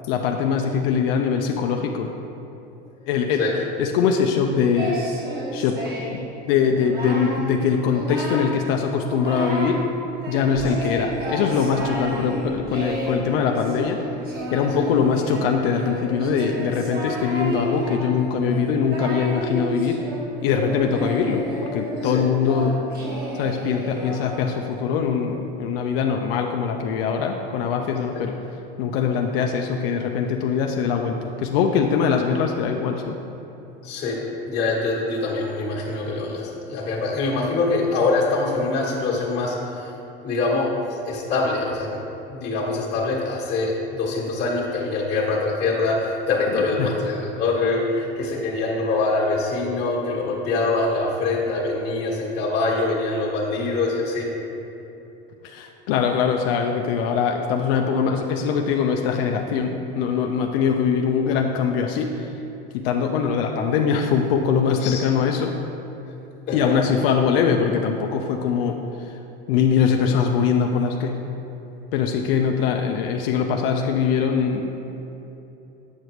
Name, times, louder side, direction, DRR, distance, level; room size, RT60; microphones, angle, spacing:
voice 1, 0.1-2.1 3.1-3.4 3.8-5.0 5.5-5.8 6.1-6.2 6.5-9.8 10.3-14.0 14.5-20.0 20.4-21.5 21.7-22.8 23.3-28.3 28.8-33.2 46.5-46.9 55.4-62.3 62.7-65.6 66.5-69.1 69.5-71.2 71.9-74.7, left 6 dB, 70° left, 3 dB, 0.5 m, -22 dB
Singing, 4.8-6.3 6.6-7.4 7.8-8.6 8.9-9.8 10.2-24.7, equal, 30° right, 1.4 m, -31 dB
voice 2, 33.8-39.9 40.2-42.0 42.3-54.3 64.8-65.0 66.5-66.8, left 3 dB, 35° left, -6 dB, 1.4 m, -24 dB
8.1 x 4.9 x 3.1 m, 3.0 s
supercardioid pair, 105°, 30 cm